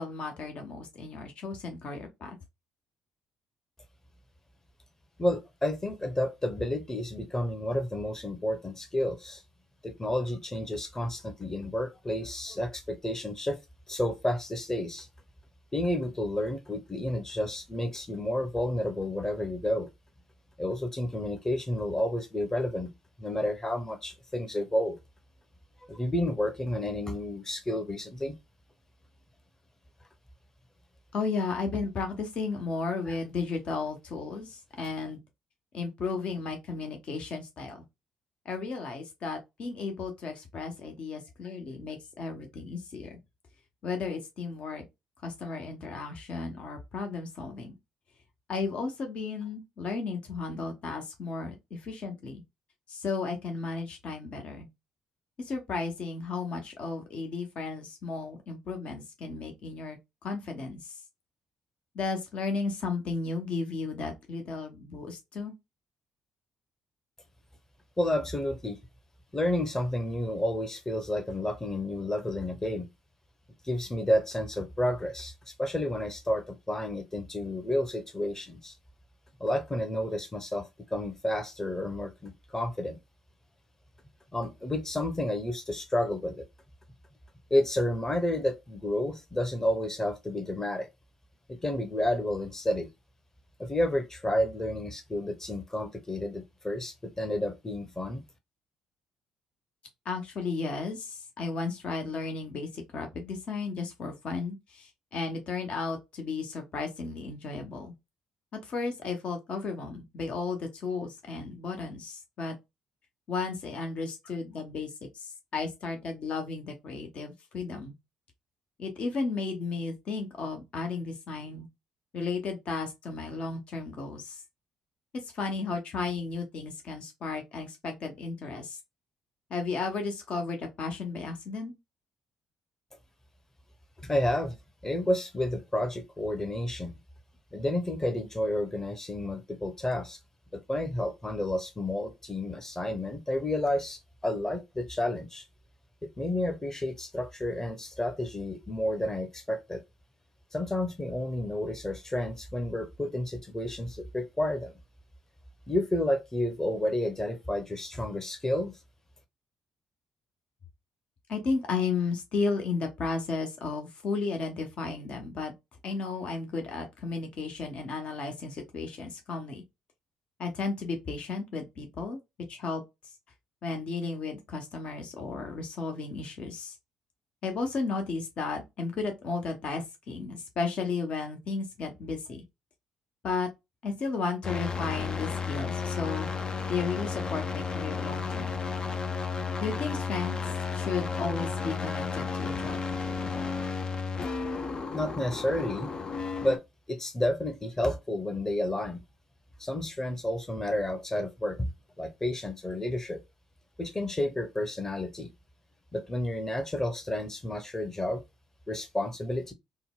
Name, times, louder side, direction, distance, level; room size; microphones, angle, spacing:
voice 1, 0.0-2.4 31.1-35.2 35.7-37.8 38.4-43.2 43.8-44.8 45.2-47.7 48.5-52.4 52.9-54.7 55.4-60.0 60.2-61.0 61.9-65.5 100.0-107.9 108.5-112.5 113.3-117.9 118.8-121.7 122.1-124.4 125.3-128.8 129.5-131.7 161.3-165.5 165.8-169.6 170.4-172.2 172.5-172.8 173.6-176.8 177.4-182.4 183.2-183.5 183.8-186.3 186.7-188.6 189.6-190.4 190.7-193.0, left 4 dB, 55° left, 0.9 m, -34 dB
voice 2, 5.2-9.4 9.8-13.6 13.9-15.1 15.7-19.9 20.6-22.9 23.2-25.0 25.9-28.4 33.1-33.2 68.0-68.8 69.3-72.9 73.6-75.3 75.6-78.7 79.4-83.0 84.3-86.5 87.5-90.9 91.5-92.9 93.6-98.2 134.0-134.6 134.8-137.0 137.5-140.2 140.5-145.4 146.0-149.8 150.5-154.7 155.7-158.7 194.9-195.9 196.4-196.6 196.9-199.0 199.6-201.7 202.0-203.2 203.8-205.3 205.9-208.2 208.7-209.5, left 1 dB, 20° left, 0.8 m, -30 dB
sound 1, 184.4-196.6, left 5 dB, 40° left, 0.5 m, -33 dB
3.7 x 2.1 x 2.2 m
hypercardioid pair, 50°, 2 cm